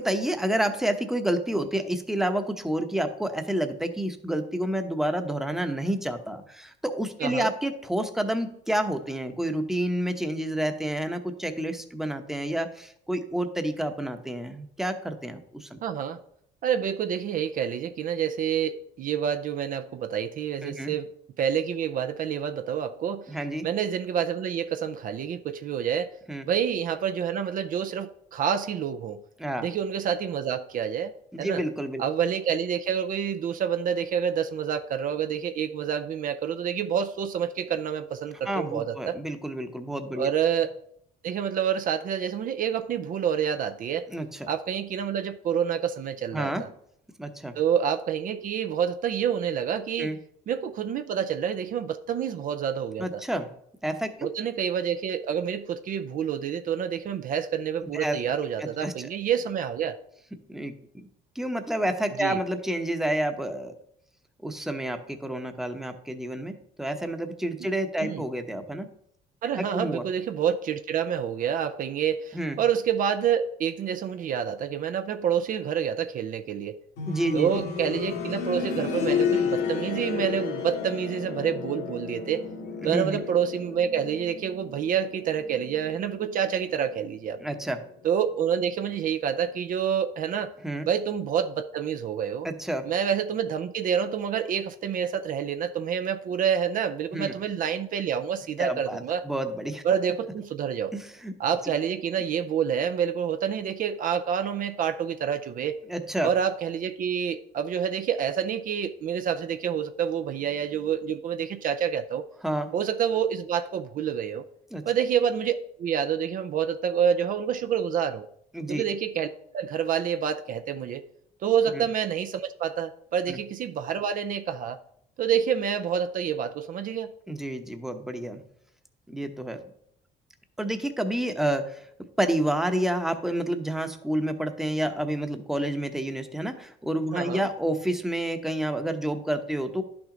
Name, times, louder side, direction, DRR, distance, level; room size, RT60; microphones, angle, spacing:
voice 1, 0.0-15.8 20.6-20.9 23.3-23.7 26.3-26.5 29.4-29.7 31.3-32.0 38.4-40.3 44.1-44.5 46.3-46.6 47.2-47.5 50.0-50.2 53.0-53.5 53.8-54.3 57.9-58.2 58.6-59.1 60.5-60.7 61.3-63.7 64.4-68.9 69.7-70.1 72.3-72.6 77.1-77.5 82.8-83.2 87.4-87.8 90.6-90.8 92.4-92.8 97.1-97.4 98.6-99.8 100.9-101.3 105.9-106.3 112.4-112.7 114.7-114.8 118.5-118.8 121.7-121.8 123.3-123.4 127.3-128.4 129.1-129.6 130.6-131.9 132.2-139.8, right 1 dB, ahead, 7 dB, 0.9 m, -29 dB
voice 2, 15.8-16.2 16.6-23.4 23.6-26.1 26.5-29.2 29.6-31.6 32.0-39.2 40.1-40.7 41.2-44.1 44.5-46.5 47.6-50.1 50.5-53.2 54.2-60.0 62.2-62.4 67.6-67.7 68.0-68.2 69.4-76.8 77.3-82.5 82.8-87.4 88.0-90.5 90.9-92.5 92.9-99.2 99.8-100.9 101.4-105.8 106.2-112.3 112.7-114.4 114.9-118.3 118.7-119.3 119.5-121.0 121.4-124.8 125.2-127.1 137.1-137.5, right 8 dB, 55° right, 9 dB, 0.5 m, -28 dB
sound 1, 77.0-87.7 89.1-89.2, left 6 dB, 85° left, 2.1 m, -32 dB
10.5 x 6.0 x 3.8 m, 0.70 s
cardioid pair, 110°, 17 cm